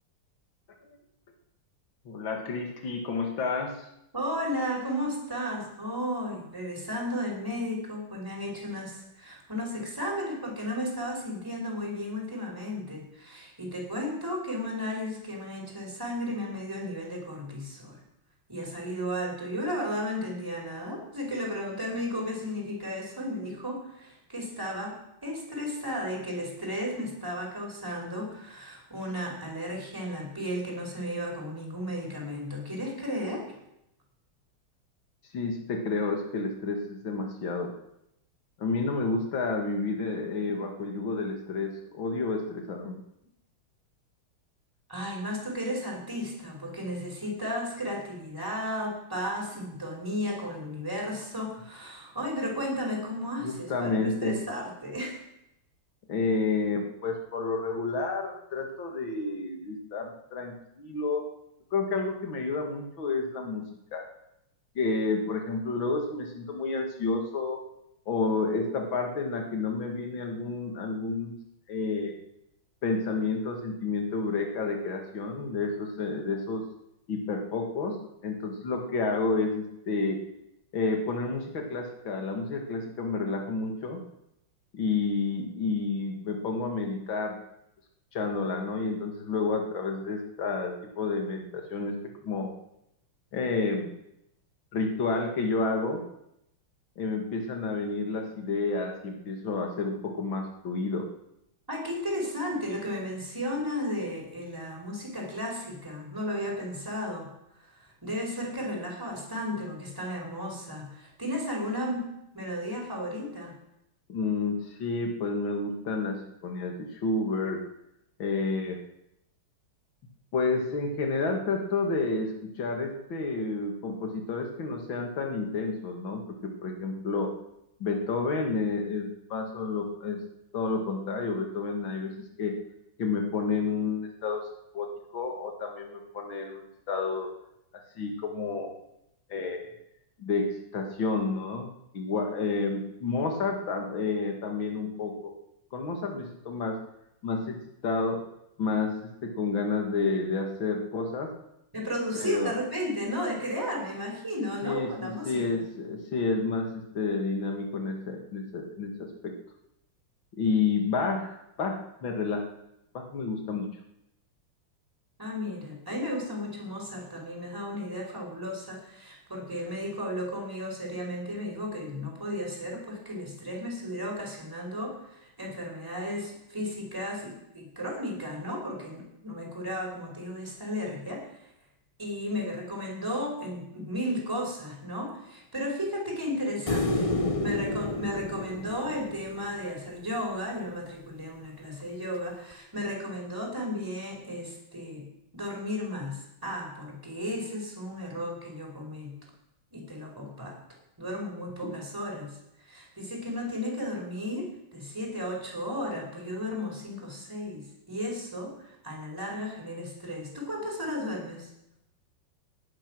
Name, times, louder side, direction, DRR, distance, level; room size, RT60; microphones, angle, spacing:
voice 1, 2.0-3.8 35.3-37.7 38.6-43.0 53.4-54.4 56.1-61.2 61.7-63.6 63.9-64.0 64.8-67.6 68.1-71.3 71.7-72.1 72.8-76.6 77.1-78.0 78.2-80.2 80.7-84.0 84.7-87.4 88.1-91.9 92.2-92.5 93.3-93.9 94.7-96.0 97.0-101.1 114.1-117.6 118.2-118.8 120.3-127.3 127.8-130.2 130.5-132.1 132.4-132.5 133.0-134.4 134.7-134.9 135.1-137.3 138.0-138.7 139.3-139.8 140.2-140.5 140.7-145.3 145.7-146.7 147.2-147.6 147.8-148.2 148.6-148.9 149.2-151.3 152.2-152.5 154.6-159.3 160.4-162.4 162.9-163.7 201.6-201.7, left 4 dB, 65° left, 3 dB, 2.9 m, -30 dB
voice 2, 4.1-18.0 18.5-25.0 25.2-33.4 44.9-55.2 101.7-107.3 107.8-112.0 112.3-113.5 151.7-155.6 165.2-181.2 182.0-187.1 187.4-195.0 195.3-199.1 199.7-200.5 201.0-202.3 202.6-211.5, equal, 10° right, -1 dB, 4.9 m, -34 dB
sound 1, 186.7-189.9 192.5-192.6, left 2 dB, 35° left, 0.5 m, -30 dB
20.0 x 11.0 x 6.3 m, 0.82 s
omnidirectional pair, 2.4 m